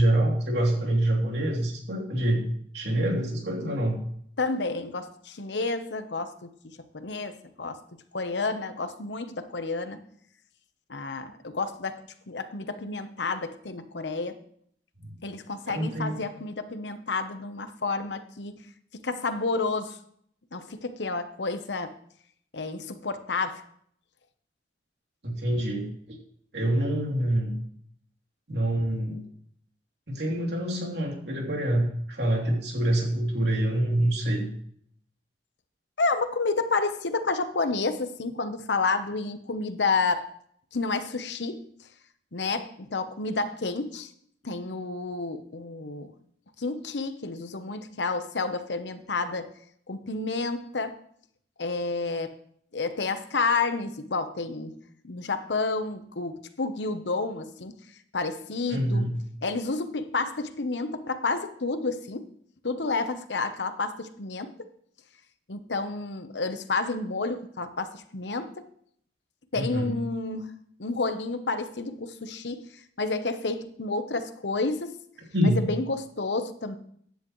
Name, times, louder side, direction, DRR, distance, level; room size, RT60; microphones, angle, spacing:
voice 1, 0.0-2.5 2.7-4.0 15.0-15.1 15.7-16.2 25.2-26.2 26.5-27.6 28.5-29.2 30.1-34.5 58.7-59.2 69.5-70.0 75.3-75.6, right 1 dB, 75° right, -1 dB, 3.1 m, -26 dB
voice 2, 4.4-7.8 8.1-10.0 10.9-12.0 12.3-14.4 15.2-18.5 18.9-20.0 20.5-22.0 22.5-23.6 36.0-40.3 40.7-41.6 42.3-44.1 44.4-46.1 46.6-49.5 49.9-50.9 51.6-52.4 52.7-54.8 55.0-57.7 58.1-59.1 59.4-62.3 62.6-64.5 65.5-68.6 69.5-70.5 70.8-72.6 73.0-75.0 75.4-76.8, left 3 dB, 85° left, 10 dB, 1.0 m, -30 dB
15.0 x 10.5 x 3.2 m, 0.65 s
head